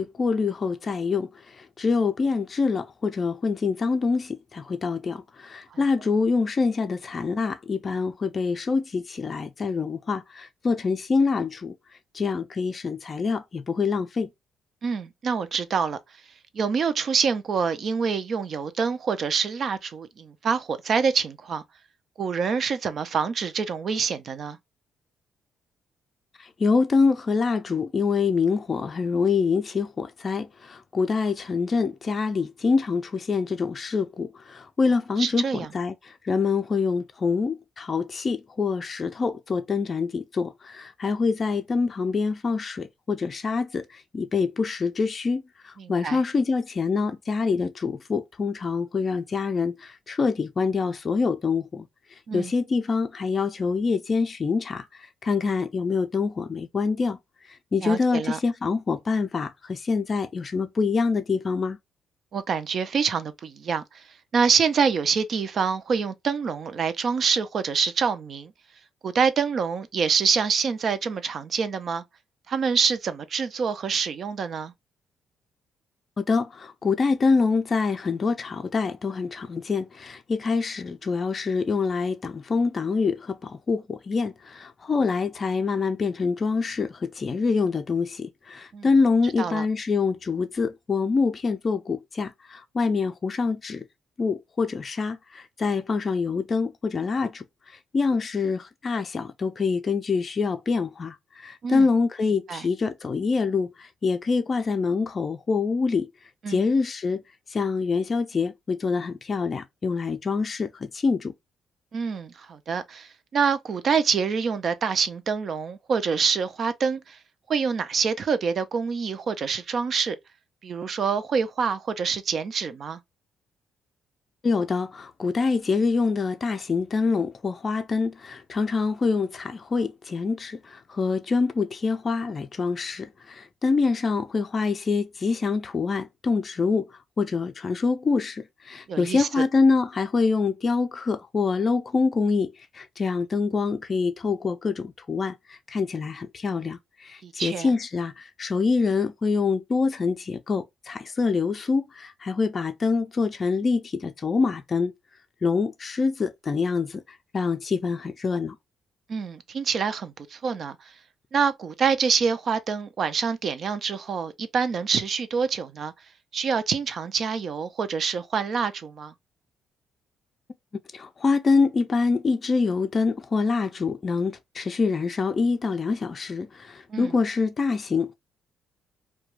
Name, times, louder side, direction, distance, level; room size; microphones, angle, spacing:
voice 1, 0.0-11.7 12.1-14.3 26.4-35.4 35.7-51.9 52.3-57.2 57.5-61.8 76.2-93.9 94.2-106.1 106.5-107.2 107.5-111.3 124.4-154.9 155.4-158.6 170.9-178.1, left 4 dB, 40° left, 0.4 m, -25 dB
voice 2, 14.8-16.0 16.5-21.6 22.2-24.6 35.2-35.7 45.8-46.2 52.3-52.5 57.8-58.4 62.3-64.0 64.3-68.5 69.0-72.0 72.5-74.7 88.7-88.9 89.4-89.7 101.6-101.9 102.5-102.6 106.4-106.6 111.9-117.2 117.5-120.2 120.6-123.0 138.9-139.4 147.2-147.7 159.1-160.8 161.3-165.9 166.3-169.1 176.9-177.1, right 6 dB, 55° right, 0.4 m, -26 dB
2.3 x 2.2 x 2.9 m
cardioid pair, 90°, 0 cm